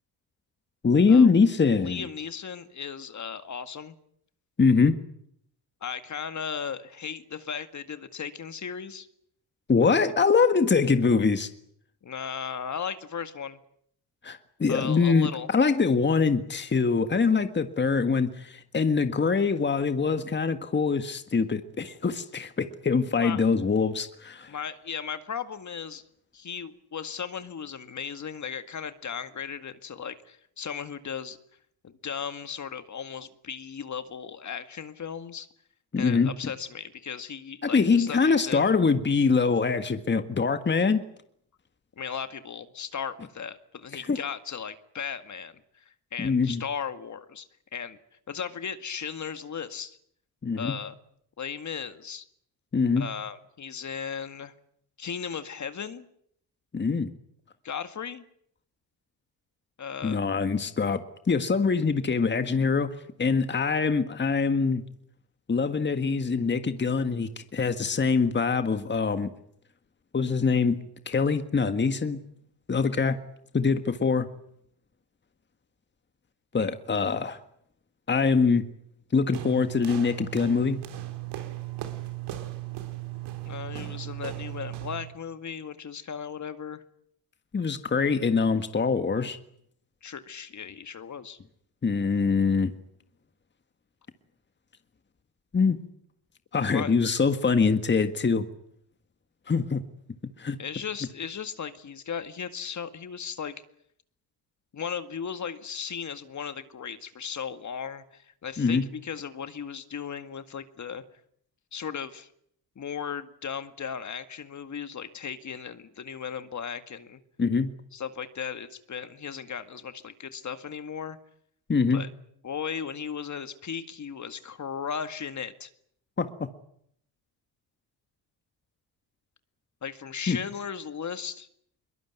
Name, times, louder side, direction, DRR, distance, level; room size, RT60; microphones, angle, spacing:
voice 1, 0.8-2.1 4.6-5.0 9.7-11.5 14.2-24.5 35.9-36.3 37.6-41.0 43.9-44.2 46.2-46.6 50.4-50.8 52.7-53.1 56.7-57.1 60.0-62.9 63.2-64.8 65.5-69.3 70.1-70.8 71.0-72.2 72.7-73.2 73.5-74.3 76.5-77.4 78.1-78.7 79.1-80.8 87.5-89.4 91.8-92.7 95.5-95.8 96.5-98.4 99.5-99.8 100.4-100.6 108.6-108.9 117.4-117.7 121.7-122.0 126.2-126.5 130.3-130.4, left 5 dB, 25° left, 9 dB, 1.7 m, -24 dB
voice 2, 1.7-4.0 5.8-9.1 12.0-13.6 14.7-15.5 23.2-23.4 24.5-26.0 26.3-31.4 31.8-35.5 36.0-38.7 42.0-47.5 47.7-48.0 48.3-50.0 50.6-50.9 51.4-52.2 53.0-54.5 55.0-56.1 57.6-58.2 59.8-60.2 76.6-76.7 83.4-86.8 90.0-91.4 96.7-97.0 100.6-103.6 104.7-111.0 111.7-112.3 112.8-117.2 117.9-121.2 121.9-122.1 122.4-125.7 129.8-131.5, left 7 dB, 45° left, 10 dB, 2.0 m, -36 dB
sound 1, 79.3-85.1, right 15 dB, 80° right, 3.6 m, -36 dB
22.5 x 21.5 x 9.5 m, 0.69 s
cardioid pair, 85°, 40 cm